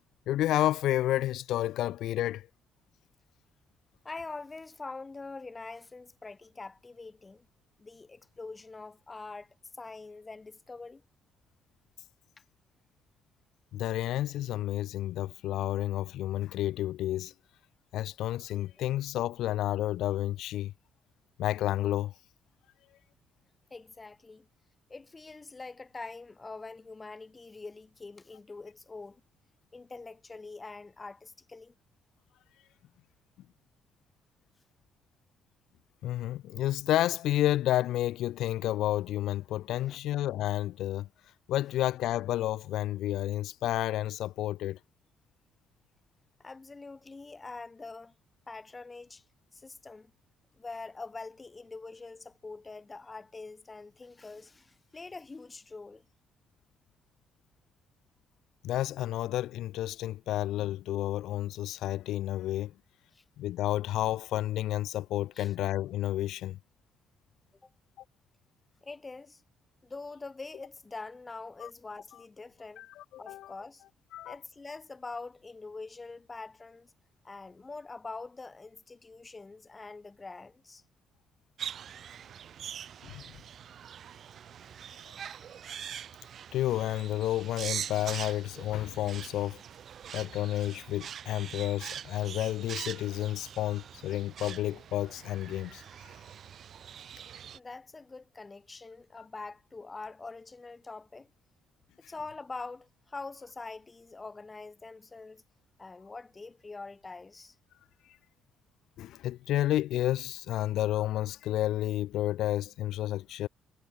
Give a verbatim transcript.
Did you have a favorite historical period? I always found the Renaissance pretty captivating. The explosion of art, science, and discovery. The Renaissance is amazing. The flowering of human creativity is astonishing. Things of Leonardo da Vinci, Michelangelo. Exactly. It feels like a time uh, when humanity really came into its own, intellectually and artistically. Mm-hmm. It's that period that make you think about human potential and uh, what we are capable of when we are inspired and supported. Absolutely, and the patronage system, where a wealthy individual supported the artists and thinkers, played a huge role. That's another interesting parallel to our own society in a way, without how funding and support can drive innovation. It is, though the way it's done now is vastly different, of course. It's less about individual patrons and more about the institutions and the grants. True, and the Roman Empire had its own forms of patronage with emperors and wealthy citizens sponsoring public works and games. That's a good connection uh, back to our original topic. It's all about how societies organize themselves and what they prioritize. It really is, and the Romans clearly prioritized infrastructure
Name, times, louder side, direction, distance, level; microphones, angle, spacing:
voice 1, 0.3-2.5 13.7-17.3 17.9-20.7 21.4-22.1 36.0-41.1 41.5-44.8 58.6-62.7 63.4-66.6 71.6-71.7 72.8-73.5 74.1-74.3 83.0-83.2 86.5-89.6 90.1-95.8 109.0-113.5, left 14 dB, 80° left, 0.6 m, -30 dB
voice 2, 4.0-7.5 7.8-11.0 23.7-24.5 24.9-29.2 29.7-31.7 39.9-40.0 46.4-48.1 48.5-49.2 49.5-50.1 50.6-56.0 63.1-63.2 65.4-65.5 67.6-67.7 68.8-69.4 69.8-72.9 73.2-73.8 74.2-76.9 77.2-80.8 97.5-101.3 102.0-105.4 105.8-107.6, left 3 dB, 25° left, 2.0 m, -44 dB
sound 1, 81.6-97.6, right 9 dB, 60° right, 0.3 m, -43 dB
supercardioid pair, 75°, 0 cm